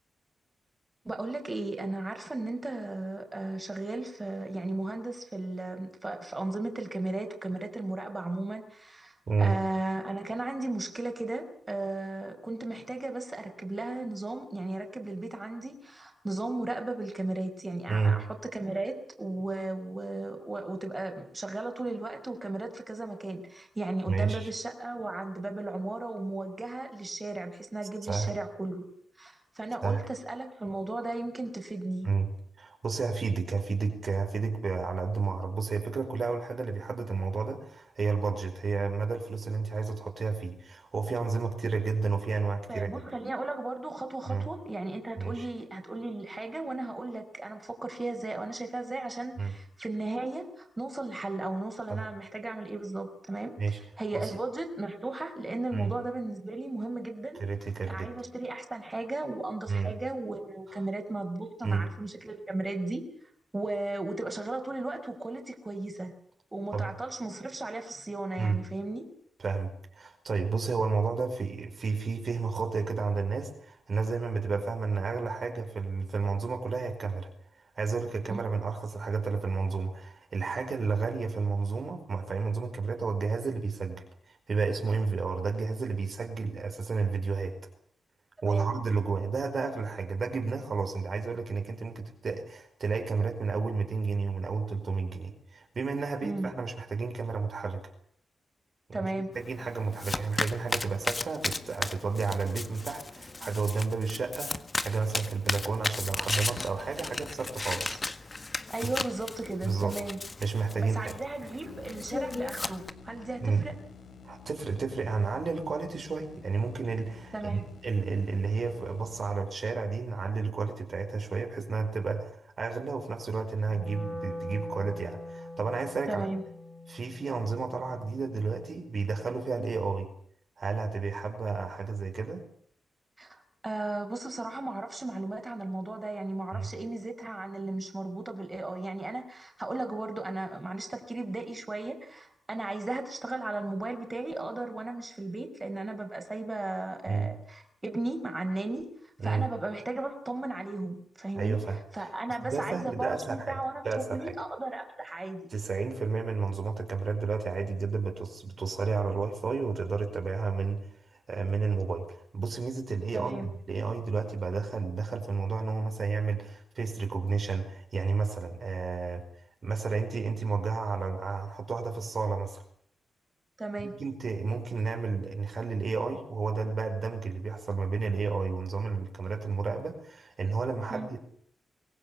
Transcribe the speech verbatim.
بقولك ايه، انا عارفة ان انت آه، شغال في، يعني مهندس في ال- في في انظمة الكاميرات وكاميرات المراقبة عموما. آه، مم. انا كان عندي مشكلة كده، آه، كنت محتاجة بس اركب لها نظام، يعني اركب للبيت عندي نظام مراقبة بالكاميرات، يعني أ- مم. احط كاميرات و... و... و... وتبقى شغالة طول الوقت، وكاميرات في كذا مكان، يعني قدام باب ماشي. الشقة وعند باب العمارة وموجهة للشارع بحيث انها تجيب لي الشارع سهل. كله. فانا قلت سهل. اسالك في الموضوع ده يمكن تفيدني. مم. بصي، هفيدك هفيدك هفيدك ب- على قد ما اعرف. بصي، هي الفكره كلها، اول حاجه اللي بيحدد الموضوع ده هي البادجت، هي مدى الفلوس اللي انت عايزه تحطيها فيه. هو في انظمه كتيره جدا وفي انواع كتيره بص، جدا. خليني اقول لك برضو خطوه مم. خطوه، يعني انت ماشي. هتقولي هتقولي الحاجه وانا هقول لك انا بفكر فيها ازاي وانا شايفاها ازاي، عشان مم. في النهايه نوصل لحل او نوصل انا طب محتاجه اعمل ايه بالظبط. تمام. ماشي. هي بصي. البادجت مفتوحه لان الموضوع ده مم. بالنسبه لي مهم جدا. كريتيكال عايزه جدا. اشتري احسن حاجه وانضف مم. حاجه وكاميرات ما تبص، انا عارفه مم. مشاكل الكاميرات دي و... وتبقى شغاله طول الوقت وكواليتي كويسه وما طب. تعطلش، ما اصرفش عليها في الصيانه، يعني مم. فاهمني. فاهمك. طيب بصي، هو الموضوع ده في في في فهم خاطئ كده عند الناس. الناس دايما بتبقى فاهمه ان اغلى حاجه في ال- في المنظومه كلها هي الكاميرا. عايز اقول لك الكاميرا من ارخص الحاجات اللي في المنظومه. الحاجه اللي غاليه في المنظومه مع- في أي منظومه كاميرات هو الجهاز اللي بيسجل. بيبقى اسمه ام في ار، ده الجهاز اللي بيسجل اساسا الفيديوهات والعرض تمام. اللي جواه. ده ده اغلى حاجه، ده جبناه خلاص. انت عايز اقول لك انك انت ممكن تبدا تلاقي كاميرات من اول ميتين جنيه ومن اول تلتمية جنيه. بما انها بيت فاحنا مش محتاجين كاميرا متحركه. يعني مش تمام. محتاجين حاجة متحركة، احنا محتاجين حاجة تبقى ثابتة بت- هتتوجه على البيت من تحت. حاجة قدام باب الشقة. حاجة مثلا في البلكونة عشان لو حد نط أو حاجة، حاجة ثابتة خالص. ايوه بالظبط كده، بالظبط. تمام. مش بس محتاجين حاجة. عايزاها تجيب الشارع لاخره، هل دي هتفرق؟ مم. تفرق تفرق هنعلي الكواليتي شوية، يعني ممكن ال... ال... تمام. ال... ال- اللي هي بص على الشارع دي نعلي الكواليتي بتاعتها شوية بحيث إنها تبقى أغلى وفي نفس الوقت إنها تجيب تجيب كواليتي يعني. طب أنا عايز أسألك على حاجة. تمام. في في أنظمة طالعة جديدة دلوقتي بيدخلوا فيها ال إيه آي. هل هتبقي حابة حاجة زي كده؟ آه بص، بصراحة ما اعرفش معلومات عن الموضوع ده، يعني ما اعرفش ايه ميزتها عن اللي مش مربوطة بالاي اي. يعني انا هقول لك برضو، انا معلش تفكيري بدائي شوية. انا عايزاها تشتغل على الموبايل بتاعي اقدر وانا مش في البيت، لان انا ببقى سايبة آه مم. ابني مع الناني، فانا مم. ببقى محتاجة بس اطمن عليهم، ايوه فاهمني. فاهم. فانا بس بس ده عايزة سهل، ده اسهل اربعة وعشرين ساعة حاجه، وانا في ده اسهل شغلي حاجه. اقدر افتح عادي. تسعين في المية من منظومات الكاميرات دلوقتي عادي جدا بتوص- بتوصلي على الواي فاي وتقدري تتابعيها من آه، من الموبايل. بص، ميزه الاي اي تمام. الاي اي دلوقتي بقى دخل دخل في الموضوع ان هو مثلا يعمل فيس ريكوجنيشن. يعني مثلا آه مثلا انت انت موجهه على، هنحط واحده في الصاله مثلا. تمام. ممكن ت... ممكن نعمل نخلي الاي اي، وهو ده بقى الدمج اللي بيحصل ما بين الاي اي ونظام الكاميرات المراقبه. ان هو لما حد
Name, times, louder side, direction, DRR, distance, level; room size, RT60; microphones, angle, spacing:
voice 1, 1.0-9.1 9.4-28.8 29.2-32.1 42.7-53.5 54.0-57.4 57.9-66.1 66.5-69.0 78.3-78.4 88.5-88.7 96.2-96.5 98.9-99.3 108.7-110.2 110.8-113.7 117.3-117.7 126.1-126.4 133.2-148.9 149.2-151.6 151.9-155.5 163.1-163.5 173.6-173.9 180.9-181.1, right 2 dB, 25° right, 5 dB, 5.0 m, -35 dB
voice 2, 9.3-9.6 17.9-18.2 24.1-24.5 28.1-28.3 29.8-30.0 32.0-32.3 32.6-42.9 44.3-44.5 45.2-45.5 49.4-49.5 51.9-52.0 53.6-53.8 54.2-54.3 55.7-55.9 57.4-58.1 59.7-59.9 61.6-61.9 66.7-66.9 68.4-68.6 69.4-77.3 77.7-87.5 88.4-97.8 98.9-108.0 109.6-109.9 110.4-111.2 113.4-113.6 114.2-126.3 126.9-130.1 130.6-132.4 136.5-136.7 147.1-147.4 149.2-149.5 151.3-152.1 152.4-153.6 153.8-154.3 155.5-169.2 169.6-172.6 173.8-181.2, right 4 dB, 55° right, 4 dB, 4.9 m, -31 dB
Domestic sounds home sounds, 99.3-112.9, left 3 dB, 35° left, 1.6 m, -35 dB
sound 1, 111.6-119.3, left 5 dB, 75° left, 4.3 m, -50 dB
Wind instrument woodwind instrument, 123.6-129.8, left 1 dB, 15° left, 5.2 m, -43 dB
24.0 x 17.5 x 8.5 m, 0.64 s
cardioid pair, 65°, 0 cm